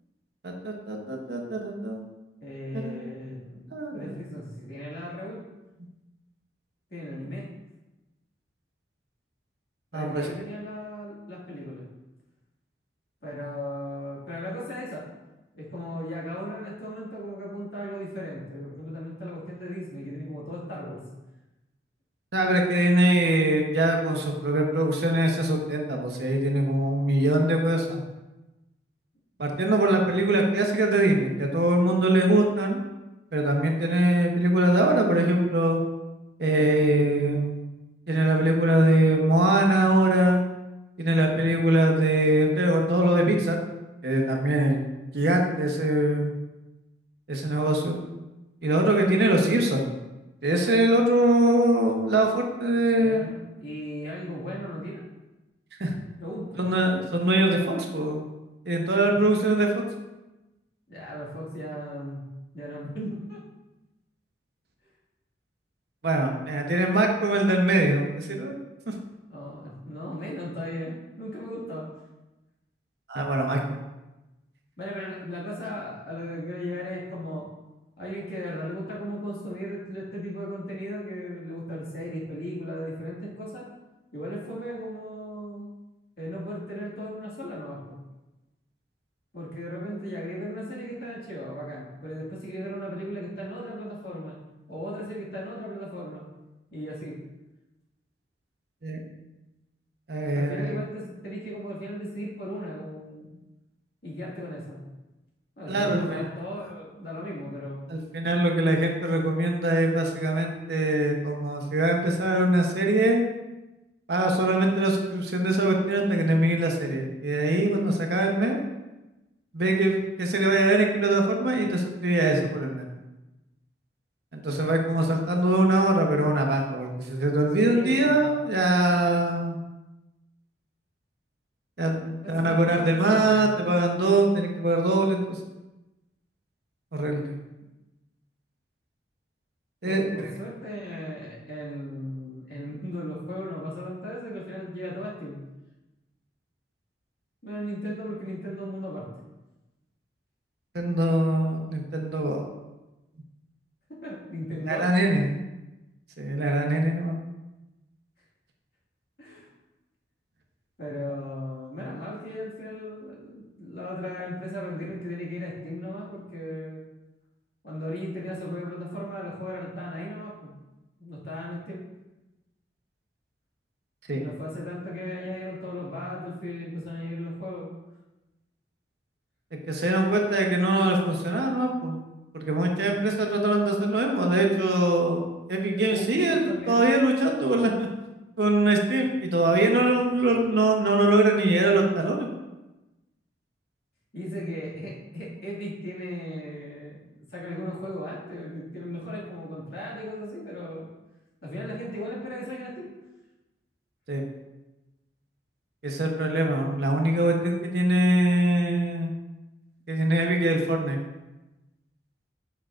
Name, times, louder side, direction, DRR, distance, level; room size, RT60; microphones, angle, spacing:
voice 1, 0.4-2.0 2.7-3.0 3.7-4.1 9.9-10.3 22.3-28.0 29.4-32.8 33.3-35.8 36.4-37.6 38.1-40.4 41.0-43.6 44.0-44.8 45.1-46.3 47.3-48.0 48.6-49.8 50.4-53.3 55.8-55.9 56.6-58.2 58.7-59.8 66.0-68.5 68.9-69.0 73.1-73.8 98.8-99.0 100.1-100.8 105.7-106.2 107.9-113.2 114.1-118.6 119.5-122.9 124.3-129.6 131.8-135.4 136.9-137.3 139.8-140.3 150.7-152.4 154.7-155.3 156.2-157.1 174.1-174.2 179.7-182.0 182.3-185.2 185.5-187.9 188.4-192.3 204.1-204.2 205.8-209.1 209.9-211.0, right 1 dB, 65° right, 2 dB, 0.9 m, -23 dB
voice 2, 2.4-3.6 3.9-5.4 6.9-7.5 9.9-11.8 13.2-15.0 15.5-21.0 52.8-55.0 56.2-56.6 60.9-62.2 62.5-63.4 69.3-71.9 74.8-77.5 78.0-83.7 84.1-85.7 86.2-88.0 89.3-94.4 94.7-96.2 96.7-97.2 100.3-103.4 104.0-104.8 105.6-107.9 124.4-124.7 127.6-128.8 132.2-133.5 139.8-145.4 147.4-149.1 154.0-154.9 159.2-159.5 160.8-166.8 167.6-170.5 171.0-171.8 174.1-177.7 182.6-183.1 185.8-186.9 194.1-200.9 201.4-202.9, equal, 60° left, -5 dB, 1.9 m, -36 dB
7.1 x 5.6 x 2.5 m, 1.0 s
head